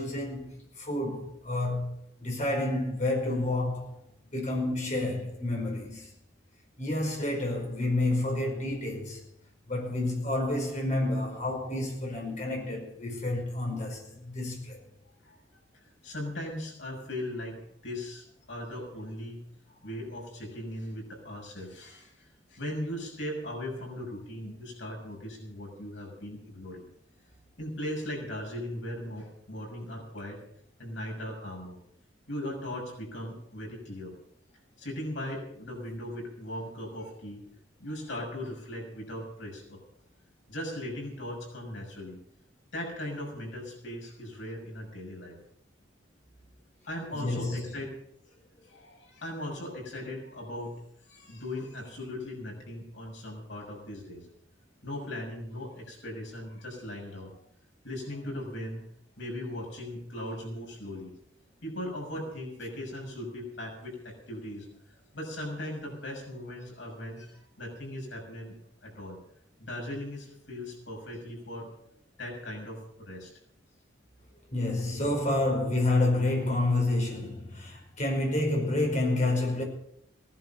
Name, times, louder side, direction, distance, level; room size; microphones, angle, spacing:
voice 1, 0.0-3.9 4.3-6.1 6.8-9.3 9.7-14.8 47.1-47.7 74.5-79.6, left 2 dB, 40° left, 5.0 m, -29 dB
voice 2, 15.7-19.4 19.8-26.8 27.6-30.4 30.8-31.8 32.3-34.1 34.8-37.4 37.8-39.8 40.5-42.2 42.7-45.4 46.8-47.9 48.6-54.3 54.8-57.4 57.8-58.9 59.2-61.1 61.6-64.7 65.1-68.6 68.8-69.2 69.6-71.7 72.2-73.3, left 1 dB, 75° left, 6.5 m, -38 dB
18.0 x 11.0 x 5.9 m
head